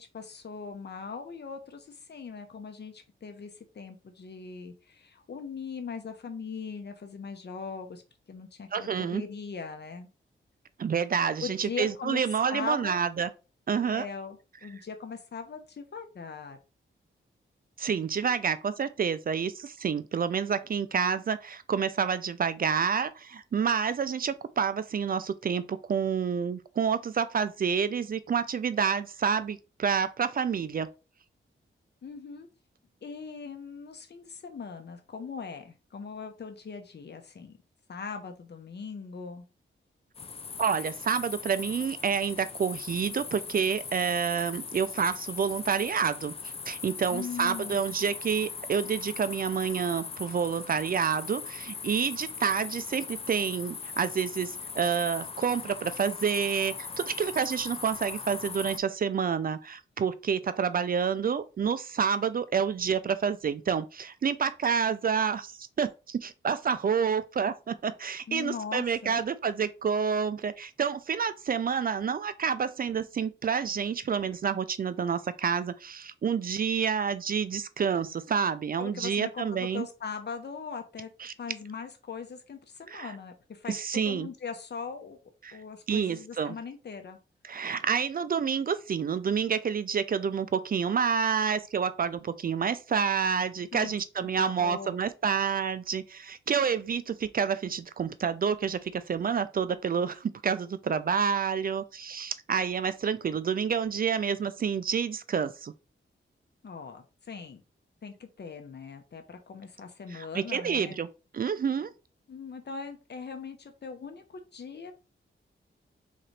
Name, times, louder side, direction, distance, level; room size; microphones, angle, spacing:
voice 1, 0.0-8.0 8.3-10.1 11.4-13.0 13.9-16.6 32.0-32.5 33.0-37.6 37.9-39.4 47.1-47.8 68.3-69.2 78.8-81.1 81.4-85.2 85.5-87.2 93.7-94.9 106.6-107.6 108.0-111.0 112.3-114.9, left 5 dB, 55° left, 1.0 m, -40 dB
voice 2, 8.7-9.2 10.8-13.3 13.7-14.1 17.8-30.9 40.6-46.3 46.7-79.9 81.2-81.3 82.9-83.1 83.7-84.3 85.4-85.6 85.9-86.6 87.5-105.7 110.1-111.1 111.3-111.9, right 6 dB, 45° right, 0.4 m, -28 dB
sound 1, 40.1-58.8, left 5 dB, 30° left, 0.4 m, -40 dB
4.1 x 3.9 x 3.3 m
wide cardioid pair, 105°, 21 cm